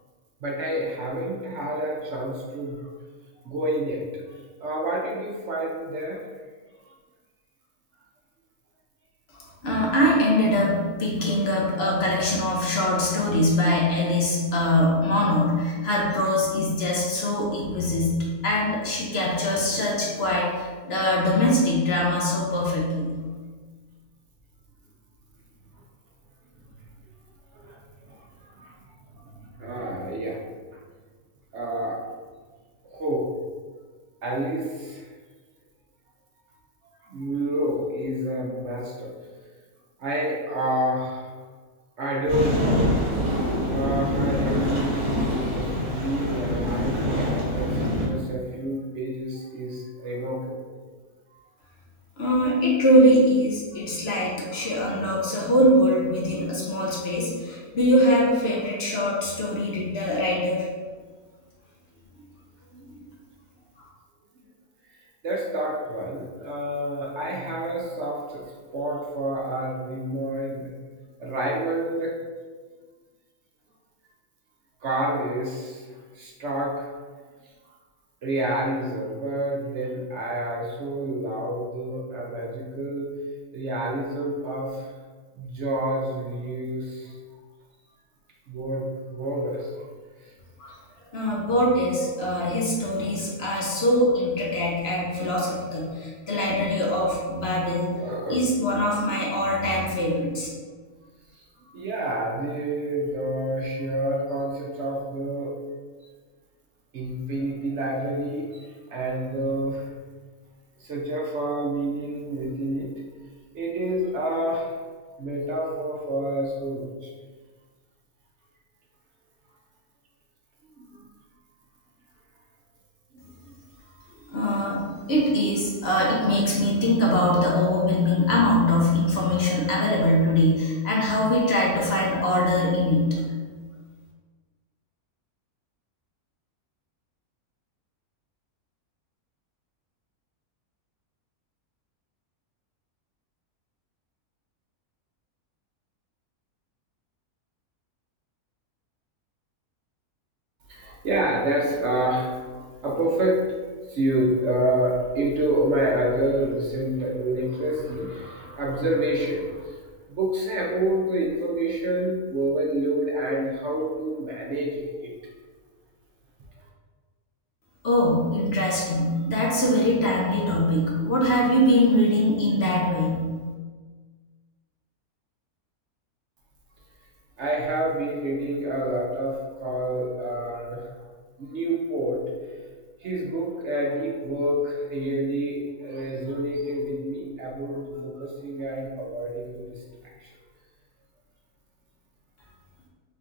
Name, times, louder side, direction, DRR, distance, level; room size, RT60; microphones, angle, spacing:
voice 1, 0.4-2.8 3.4-4.0 4.3-6.2 26.6-26.7 27.5-28.8 29.4-30.4 30.7-30.8 31.5-32.0 32.9-33.3 34.2-35.1 37.1-39.1 40.0-41.3 42.0-42.9 43.7-50.6 62.7-63.0 65.2-68.5 68.7-70.7 71.2-72.2 74.8-76.9 78.2-83.1 83.5-84.9 85.4-87.1 88.5-89.8 90.2-90.3 90.7-90.8 93.2-93.3 97.9-98.4 101.6-105.5 106.9-109.9 110.8-112.9 113.5-114.7 115.2-117.1 120.8-121.0 123.1-123.6 125.2-125.3 150.7-153.4 153.8-159.8 160.1-165.1 177.4-181.0 181.4-182.2 183.0-189.8 190.2-190.3, right 1 dB, 60° right, -2 dB, 0.9 m, -28 dB
voice 2, 9.6-23.1 52.2-60.7 90.6-90.7 91.1-98.0 98.3-100.5 124.3-133.2 167.8-173.4, left 1 dB, 55° left, -2 dB, 0.8 m, -22 dB
sound 1, 42.3-48.1, equal, 35° right, 1.5 m, -25 dB
3.5 x 2.8 x 3.7 m, 1.4 s
omnidirectional pair, 1.6 m